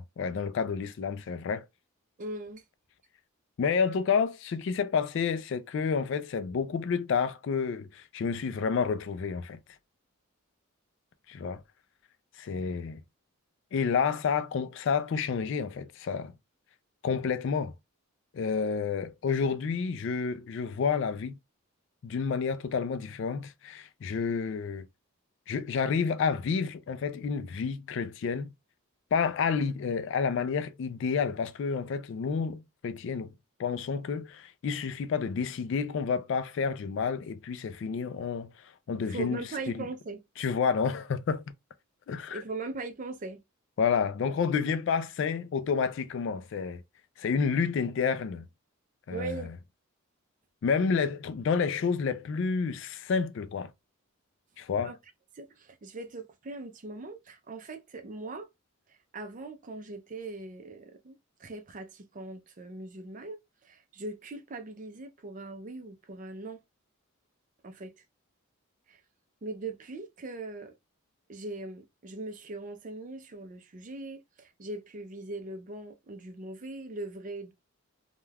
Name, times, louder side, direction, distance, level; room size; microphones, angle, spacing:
voice 1, 0.0-1.6 3.6-9.6 11.3-11.6 12.4-13.0 13.7-16.3 17.0-17.7 18.3-21.4 22.0-24.9 25.5-28.5 29.1-33.3 33.6-39.4 39.7-39.8 40.4-41.4 42.1-42.4 43.8-46.8 47.2-48.5 49.1-49.5 50.6-53.7 54.6-54.9, left 6 dB, 55° left, 0.3 m, -29 dB
voice 2, 2.2-2.6 39.0-40.2 42.3-43.4 49.1-49.5 54.8-55.0 55.3-58.5 58.9-66.6 67.6-68.0 68.9-69.0 69.4-70.8 71.3-77.5, right 2 dB, 35° right, 0.4 m, -40 dB
2.3 x 2.2 x 3.2 m
head